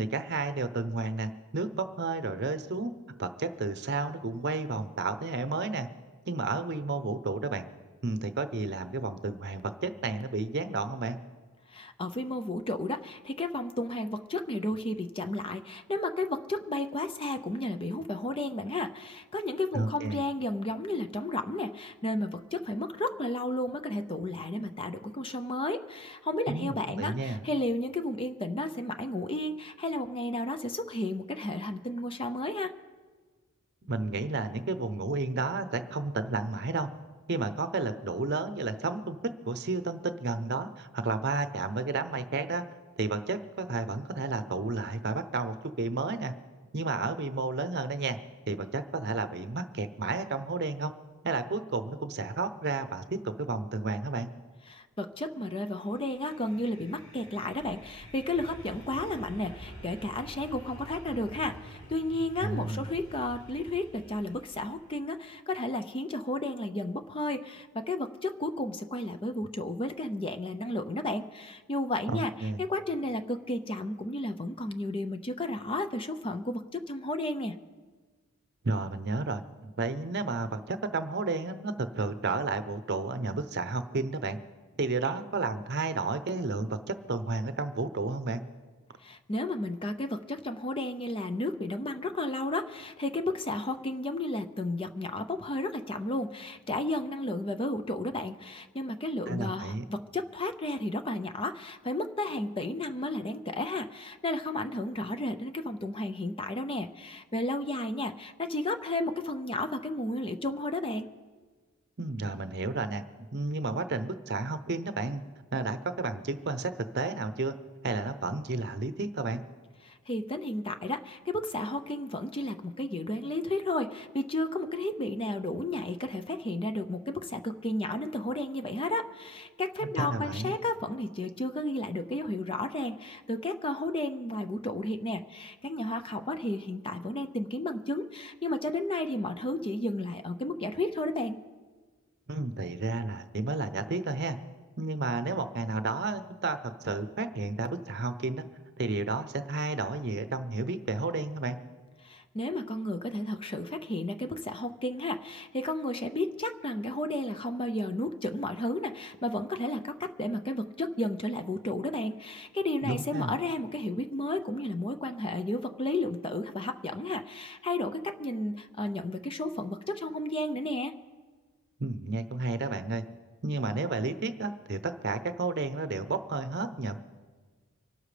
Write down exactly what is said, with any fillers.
Thì cả hai đều tuần hoàn nè, nước bốc hơi rồi rơi xuống, vật chất từ sao nó cũng quay vòng tạo thế hệ mới nè. Nhưng mà ở quy mô vũ trụ đó bạn, ừm, thì có gì làm cái vòng tuần hoàn vật chất này nó bị gián đoạn không bạn? Ở vi mô vũ trụ đó thì cái vòng tuần hoàn vật chất này đôi khi bị chậm lại nếu mà cái vật chất bay quá xa cũng như là bị hút vào hố đen bạn ha. Có những cái vùng không OK. gian dần giống như là trống rỗng nè, nên mà vật chất phải mất rất là lâu luôn mới có thể tụ lại để mà tạo được cái con số mới. Không biết là theo Ừm, bạn vậy á, nha. thì liệu những cái vùng yên tĩnh đó sẽ mãi ngủ yên hay là một ngày nào đó sẽ xuất hiện một cái hệ hành tinh ngôi sao mới ha? Mình nghĩ là những cái vùng ngủ yên đó sẽ không tĩnh lặng mãi đâu. Khi mà có cái lực đủ lớn như là sóng xung kích của siêu tân tinh gần đó hoặc là va chạm với cái đám mây khác đó, thì vật chất có thể vẫn có thể là tụ lại và bắt đầu một chu kỳ mới nè. Nhưng mà ở quy mô lớn hơn đó nha, thì vật chất có thể là bị mắc kẹt mãi ở trong hố đen không? Hay là cuối cùng nó cũng sẽ thoát ra và tiếp tục cái vòng tuần hoàn các bạn? Vật chất mà rơi vào hố đen á, gần như là bị mắc kẹt lại đó bạn, vì cái lực hấp dẫn quá là mạnh nè, kể cả ánh sáng cũng không có thoát ra được ha. Tuy nhiên á, một số Ừm, thuyết ờ, lý thuyết là cho là bức xạ Hawking á, có thể là khiến cho hố đen là dần bốc hơi và cái vật chất cuối cùng sẽ quay lại với vũ trụ với cái hình dạng là năng lượng đó bạn. Dù vậy nha, cái OK. quá trình này là cực kỳ chậm cũng như là vẫn còn nhiều điều mà chưa có rõ về số phận của vật chất trong hố đen nè. Rồi, mình nhớ rồi. Vậy nếu mà vật chất ở trong hố đen á, nó thực sự trở lại vũ trụ ở nhờ bức xạ Hawking đó bạn, thì điều đó có làm thay đổi cái lượng vật chất tuần hoàn ở trong vũ trụ không bạn? Nếu mà mình coi cái vật chất trong hố đen như là nước bị đóng băng rất là lâu đó, thì cái bức xạ Hawking giống như là từng giọt nhỏ bốc hơi rất là chậm luôn, trả dần năng lượng về với vũ trụ đó bạn. Nhưng mà cái lượng Ra là ờ, vậy. vật chất thoát ra thì rất là nhỏ, phải mất tới hàng tỷ năm mới là đáng kể ha. Nên là không ảnh hưởng rõ rệt đến cái vòng tuần hoàn hiện tại đâu nè. Về lâu dài nha, nó chỉ góp thêm một cái phần nhỏ vào cái nguồn nguyên liệu chung thôi đó bạn. Ừm, rồi mình hiểu rồi nè. Ừm, nhưng mà quá trình bức xạ Hawking đó bạn, à, đã có cái bằng chứng quan sát thực tế nào chưa? Hay là nó vẫn chỉ là lý thuyết thôi bạn? Thì đến hiện tại đó, cái bức xạ Hawking vẫn chỉ là một cái dự đoán lý thuyết thôi, vì chưa có một cái thiết bị nào đủ nhạy có thể phát hiện ra được một cái bức xạ cực kỳ nhỏ đến từ hố đen như vậy hết á. Các phép Ra đo là quan sát vậy. á, vẫn thì chưa, chưa có ghi lại được cái dấu hiệu rõ ràng từ các ờ, hố đen ngoài vũ trụ thiệt nè. Các nhà hóa học á, thì hiện tại vẫn đang tìm kiếm bằng chứng, nhưng mà cho đến nay thì mọi thứ chỉ dừng lại ở cái mức giả thuyết thôi đó bạn. Ừm, thì ra là chỉ mới là giả thuyết thôi ha. Nhưng mà nếu một ngày nào đó chúng ta thật sự phát hiện ra bức xạ Hawking đó, thì điều đó sẽ thay đổi gì ở trong hiểu biết về hố đen các bạn? Nếu mà con người có thể thật sự phát hiện ra cái bức xạ Hawking ha, thì con người sẽ biết chắc rằng cái hố đen là không bao giờ nuốt chửng mọi thứ nè, mà vẫn có thể là có cách để mà cái vật chất dần trở lại vũ trụ đó bạn. Cái điều này Đúng sẽ ha. mở ra một cái hiểu biết mới cũng như là mối quan hệ giữa vật lý lượng tử và hấp dẫn ha, thay đổi cái cách nhìn ờ, nhận về cái số phận vật chất trong không gian nữa nè. Ừm, nghe cũng hay đó bạn ơi. Nhưng mà nếu về lý thuyết á, thì tất cả các hố đen nó đều bốc hơi hết nhỉ?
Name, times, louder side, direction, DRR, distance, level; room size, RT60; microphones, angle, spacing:
voice 1, 0.0-2.9 3.2-5.9 6.2-7.6 8.0-11.2 19.7-20.2 26.5-27.4 33.8-36.9 37.3-39.2 39.5-42.6 43.0-46.3 46.7-48.2 48.5-50.9 51.2-54.3 62.4-62.9 72.1-72.6 78.6-84.4 84.8-88.4 99.3-99.8 112.0-113.0 113.3-115.2 115.5-117.5 117.8-119.4 130.0-130.5 142.3-144.4 144.8-148.4 148.8-151.6 162.8-163.3 171.8-173.0 173.4-177.0, right 3 dB, 50° right, 10 dB, 0.7 m, -32 dB
voice 2, 11.7-32.7 54.7-77.6 89.0-111.1 119.8-141.4 152.0-170.9, left 1 dB, 25° left, 9 dB, 0.5 m, -33 dB
sound 1, 55.8-64.9, equal, 90° left, 4.4 m, -48 dB
25.5 x 12.5 x 3.3 m, 1.4 s
head